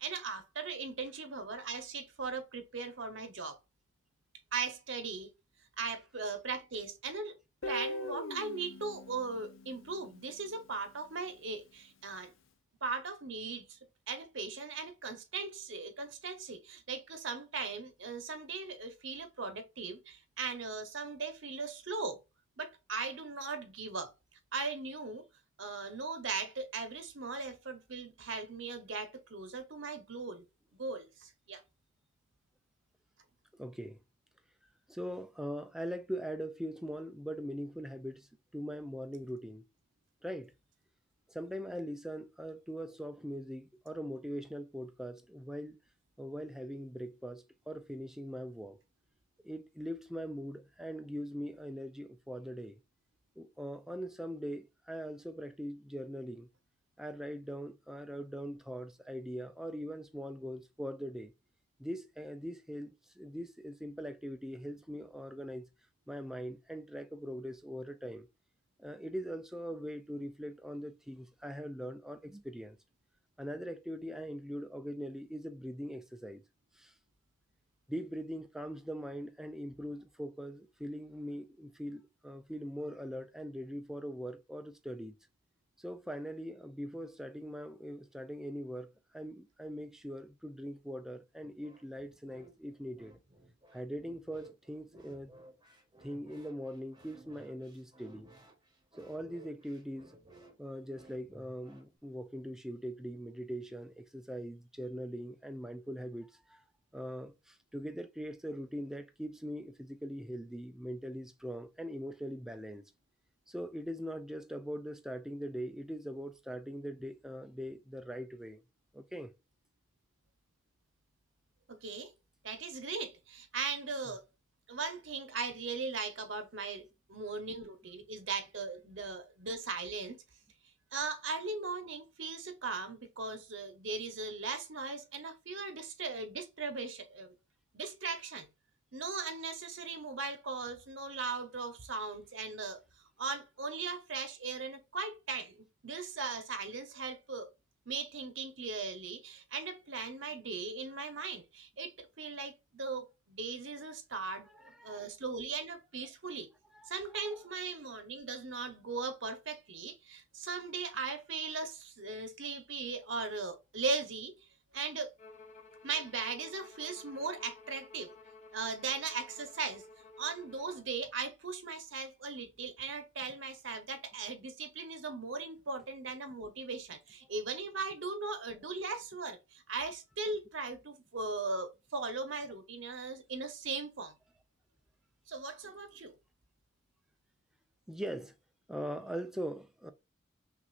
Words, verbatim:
And after internship hour, I sit for a prepare for my job. I study, I uh, practice, and I plan what I need to uh, improve. This is a part of my uh, uh, part of needs and patience and constancy. Constancy. Like uh, sometime, uh, some day feel productive, and uh, some day feel slow. But I do not give up. I knew. Uh, know that every small effort will help me uh, get closer to my goal goals. Yeah. Okay. So uh, I like to add a few small but meaningful habits to my morning routine. Right. Sometimes I listen uh, to a soft music or a motivational podcast while uh, while having breakfast or finishing my work. It lifts my mood and gives me energy for the day. Uh, on some day, I also practice journaling. I write down, I write down thoughts, idea, or even small goals for the day. This uh, this helps. This simple activity helps me organize my mind and track a progress over time. Uh, it is also a way to reflect on the things I have learned or experienced. Another activity I include occasionally is a breathing exercise. Deep breathing calms the mind and improves focus, feeling me feel uh, feel more alert and ready for work or studies. So finally, uh, before starting my uh, starting any work, I I make sure to drink water and eat light snacks if needed. Hydrating first things uh, thing in the morning keeps my energy steady. So all these activities, uh, just like um, walking to Shiv Tekdi, meditation, exercise, journaling, and mindful habits, uh, together creates a routine that keeps me physically healthy, mentally strong, and emotionally balanced. So it is not just about the starting the day; it is about starting the day, uh, day the right way. Okay. Okay, that is great. And uh, one thing I really like about my morning routine is that uh, the the silence. Uh, early morning feels calm because uh, there is a less noise and a fewer distra- distribution, uh, distraction. No unnecessary mobile calls, no loud of sounds, and uh, on only a fresh air and a quiet time. This uh, silence help uh, me thinking clearly and uh, plan my day in my mind. It feel like the days is a start uh, slowly and uh, peacefully. Sometimes my morning does not go up perfectly. Someday I feel uh, s- uh, sleepy or uh, lazy, and my bed is a feels more attractive uh, than a exercise. On those days I push myself a little and I tell myself that uh, discipline is a more important than a motivation. Even if I do not uh, do less work, I still try to uh, follow my routine as- in a same form. So what's about you? Yes. Uh, also.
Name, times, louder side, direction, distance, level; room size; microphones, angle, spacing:
voice 1, 0.0-3.6 4.5-5.3 5.8-7.3 7.6-12.3 12.8-13.8 14.1-22.2 22.6-24.1 24.5-25.3 25.6-30.4 30.7-31.6 121.7-122.1 122.4-124.2 124.7-130.2 130.9-137.3 137.7-138.5 138.9-142.8 143.2-147.5 147.9-154.5 154.8-156.5 156.9-164.3 164.7-165.1 165.8-168.1 168.5-169.8 170.2-184.1 185.3-186.1, right 4 dB, 65° right, 1.0 m, -38 dB
Guitar, 7.6-10.6, left 1 dB, 80° left, 0.7 m, -41 dB
voice 2, 33.5-34.0 34.9-39.6 40.2-40.5 41.3-45.8 46.2-48.8 49.4-52.8 53.4-56.5 57.0-61.3 61.8-65.7 66.1-68.3 68.8-72.8 73.4-76.4 76.8-76.9 77.9-85.2 85.8-93.2 93.7-95.3 96.0-98.3 99.0-100.1 100.6-106.6 106.9-112.9 113.5-118.6 118.9-119.3 124.1-124.2 154.5-155.1 156.7-157.4 185.6-185.7 187.9-188.3 188.7-189.9, equal, ahead, 0.4 m, -41 dB
sound 1, 91.4-102.0, right 2 dB, 20° right, 1.0 m, -58 dB
Bowed string instrument, 165.2-170.9, left 3 dB, 35° left, 0.9 m, -55 dB
6.0 x 2.6 x 2.4 m
head